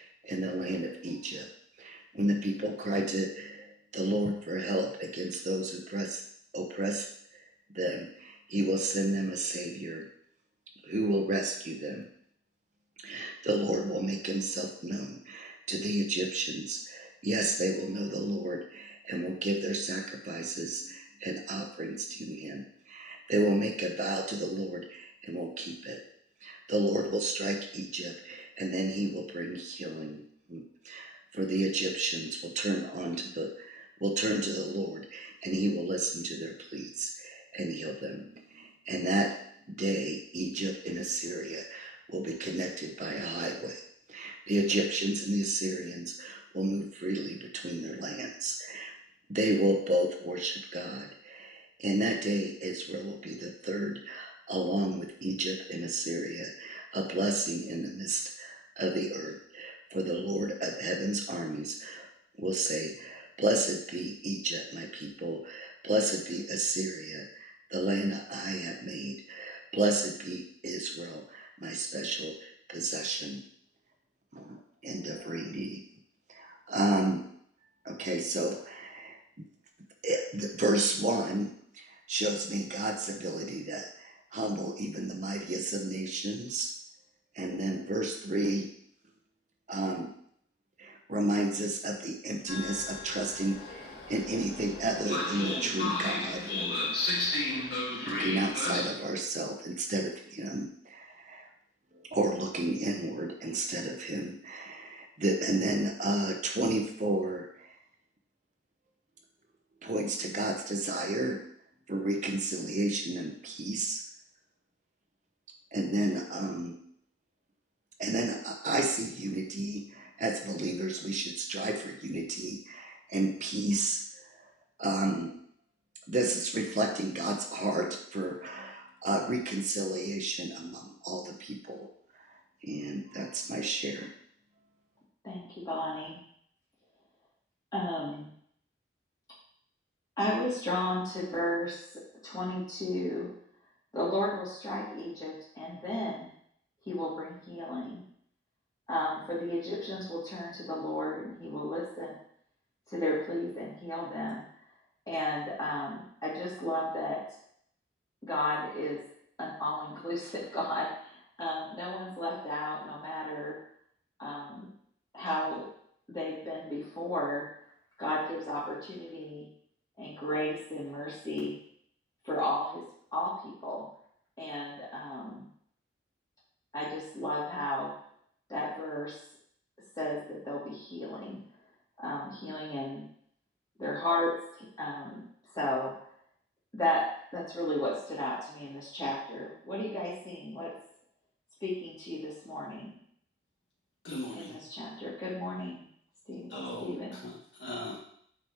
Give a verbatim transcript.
in the land of Egypt, when the people cried to the Lord for help against those who press, oppress them, he will send them a Savior who will rescue them. The Lord will make himself known to the Egyptians. Yes, they will know the Lord and will give their sacrifices and offerings to him. They will make a vow to the Lord and will keep it. The Lord will strike Egypt, and then he will bring healing. For the Egyptians will turn on to the will turn to the Lord, and he will listen to their pleas and heal them. And that day, Egypt and Assyria will be connected by a highway. The Egyptians and the Assyrians will move freely between their lands. They will both worship God. In that day, Israel will be the third, along with Egypt and Assyria, a blessing in the midst of the earth. For the Lord of heaven's armies will say, "Blessed be Egypt, my people. Blessed be Assyria, the land I have made. Blessed be Israel, my special possession." End of reading. Um, okay, so it, the, verse one shows me God's ability to humble even the mightiest of nations. And then verse three um, reminds us of the emptiness of trusting in anything other than the true God, looking outside of ourselves instead of him, or looking inward instead of him. The, and then uh, twenty-four points to God's desire for reconciliation and peace. And then, um, and then I see unity. As believers, we should strive for unity and peace. Um, this is reflecting God's heart for uh, reconciliation among all the people. And that's my share. Thank you, Bonnie. Um, I was drawn to verse twenty-two. The Lord will strike Egypt, and then he will bring healing. Um, for the Egyptians will turn to the Lord, and he will listen to their pleas and heal them. And um, I just love that God is an all-inclusive God. Um, no one's left out, no matter um, how they've been before. God gives opportunity and grace and mercy for all his all people. And um, I just love how that verse says that there'll be healing, um, healing in their hearts. Um, so that that's really what stood out to me in this chapter. What are you guys seeing? What's speaking to you this morning? Good morning. In this chapter. Good morning, Steve. Hello. Stephen. Uh,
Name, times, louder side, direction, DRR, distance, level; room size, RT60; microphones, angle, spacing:
voice 1, 0.0-1.5 1.8-6.2 6.5-7.1 7.3-7.4 7.7-10.1 10.8-12.1 13.0-26.0 26.4-30.2 30.5-39.3 39.7-43.8 44.1-48.9 49.3-62.1 62.4-73.4 74.3-75.8 76.3-77.2 77.8-79.2 80.0-86.7 87.3-88.7 89.7-90.1 90.8-96.5 97.7-101.5 101.9-107.7 109.8-111.4 111.9-114.0 115.7-116.8 118.0-124.3 124.8-125.3 126.1-131.9 132.2-132.3 132.6-134.1, right 1 dB, 40° right, 3 dB, 0.8 m, -32 dB
Train, 92.5-98.9, left 2 dB, 60° left, 2.1 m, -33 dB
voice 2, 135.2-136.2 137.7-138.3 140.2-141.8 142.2-143.3 143.9-146.3 146.9-148.0 148.9-152.2 152.9-154.4 155.1-157.2 158.2-159.0 159.4-163.6 164.2-164.7 165.1-165.7 166.1-167.5 168.0-169.5 170.0-171.6 172.2-172.8 173.1-173.9 174.4-175.4 176.7-177.9 178.5-179.2 180.0-181.4 182.0-183.1 183.8-185.2 185.5-185.9 186.7-190.7 191.6-192.9 194.3-195.8 196.3-196.5 196.8-197.2, left 1 dB, 20° left, -8 dB, 2.7 m, -34 dB
voice 3, 194.0-194.6 196.5-197.3 197.6-198.0, left 1 dB, 75° left, -5 dB, 2.2 m, -39 dB
9.0 x 4.7 x 3.1 m, 0.66 s
head